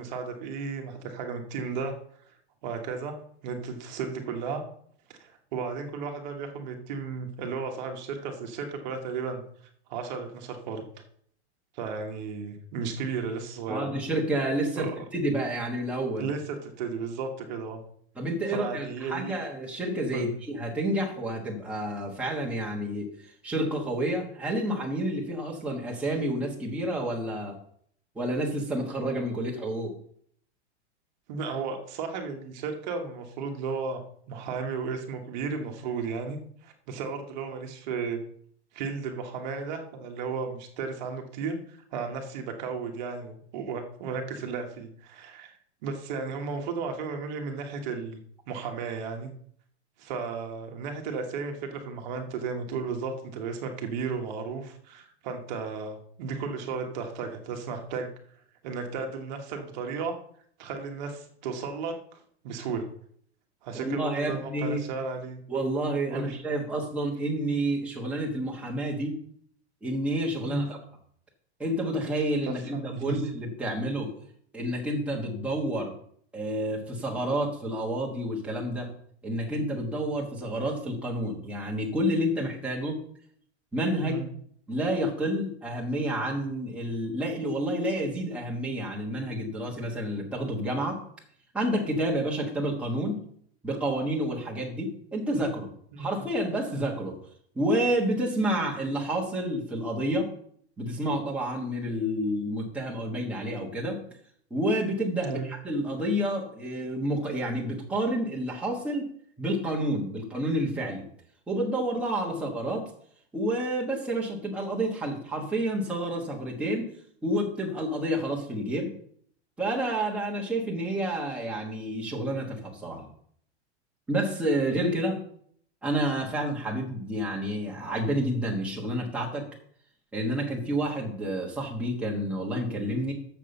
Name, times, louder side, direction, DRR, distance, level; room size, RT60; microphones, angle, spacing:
voice 1, 0.0-1.9 2.6-3.2 3.4-4.6 5.2-9.4 9.9-10.8 11.7-13.9 14.7-14.9 16.2-17.8 18.5-19.3 20.1-20.3 31.3-34.0 34.3-38.2 38.7-48.2 48.5-49.3 50.0-58.1 58.6-60.1 60.6-62.9 63.6-65.4 66.1-66.4 70.4-70.6 72.5-73.2 84.1-84.3 95.9-96.2 105.2-105.5, right 5 dB, 40° right, 3 dB, 1.4 m, -34 dB
voice 2, 13.7-16.3 18.2-23.1 23.4-27.6 28.1-29.9 63.7-64.8 65.5-69.2 69.8-70.8 71.6-74.1 74.5-75.9 76.3-78.9 79.2-83.0 83.7-84.2 84.7-91.0 91.5-93.2 93.6-95.7 96.0-97.2 97.5-100.3 100.8-104.0 104.5-109.1 109.4-111.0 111.5-112.9 113.3-116.9 117.2-118.9 119.6-123.1 124.1-125.2 125.8-129.5 130.1-133.1, right 1 dB, 5° right, -3 dB, 1.3 m, -29 dB
6.8 x 6.0 x 6.9 m, 0.62 s
supercardioid pair, 170°, 35 cm